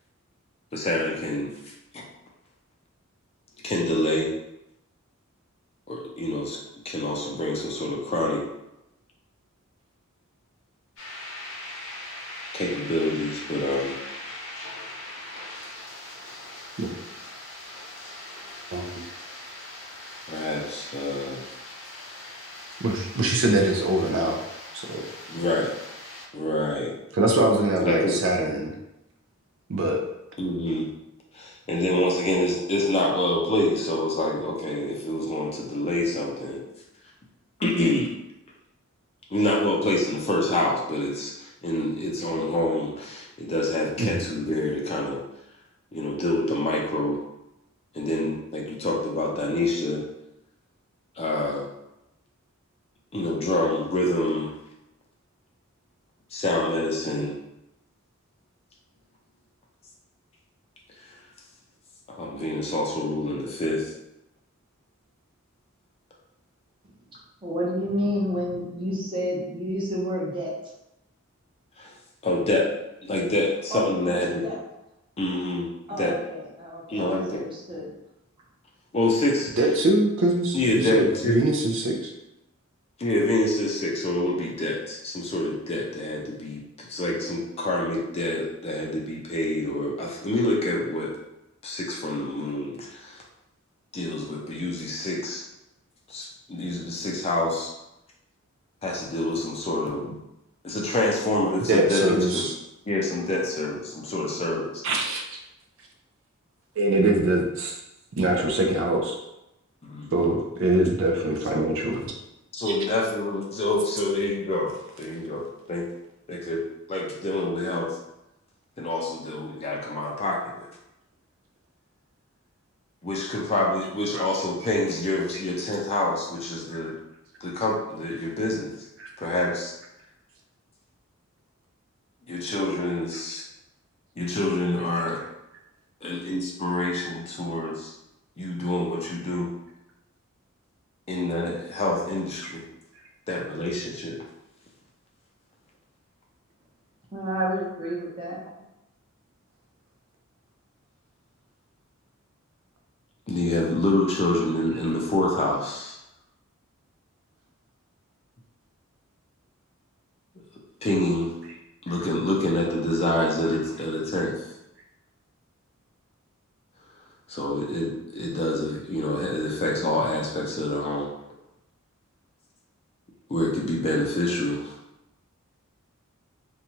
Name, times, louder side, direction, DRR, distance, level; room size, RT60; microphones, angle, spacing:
voice 1, 0.7-1.5 3.6-4.3 5.9-6.6 6.8-8.4 12.5-14.0 20.3-21.4 25.3-25.7 26.3-26.9 27.8-28.2 30.4-30.9 31.3-36.6 37.6-38.1 39.3-45.2 45.9-47.2 47.9-50.0 51.2-51.7 53.1-54.5 56.3-57.4 62.1-63.9 71.8-71.9 72.2-72.7 73.0-74.4 75.2-76.1 76.9-77.4 78.9-79.5 80.5-81.5 83.0-91.1 91.6-93.2 93.9-95.4 96.1-97.7 98.8-100.2 100.6-102.4 102.9-104.7 109.8-110.3 111.5-111.7 112.5-114.7 115.0-115.9 116.3-116.6 116.9-117.9 118.8-120.7 123.0-127.0 127.4-128.7 129.2-129.7 132.3-133.4 134.2-135.2 136.0-137.9 138.4-139.5 141.1-142.6 143.3-144.2 153.3-156.0 160.8-161.3 161.9-164.3 167.3-171.1 173.3-174.7, left 1 dB, 30° left, -2 dB, 0.4 m, -26 dB
sound 1, 11.0-26.2, left 1 dB, 75° left, 0.8 m, -40 dB
voice 2, 22.8-24.4 24.7-25.0 27.1-28.7 29.7-30.0 44.0-44.3 79.6-82.1 101.7-102.5 104.8-105.4 106.8-107.8 108.2-109.2 110.1-112.1 112.7-112.8 124.1-124.3 129.0-129.1 134.9-135.0 154.8-154.9, right 1 dB, 65° right, 2 dB, 0.4 m, -23 dB
voice 3, 67.4-70.5 73.7-74.6 75.9-77.9 147.1-148.4, equal, 25° right, -5 dB, 0.8 m, -30 dB
2.7 x 2.2 x 2.9 m, 0.88 s
head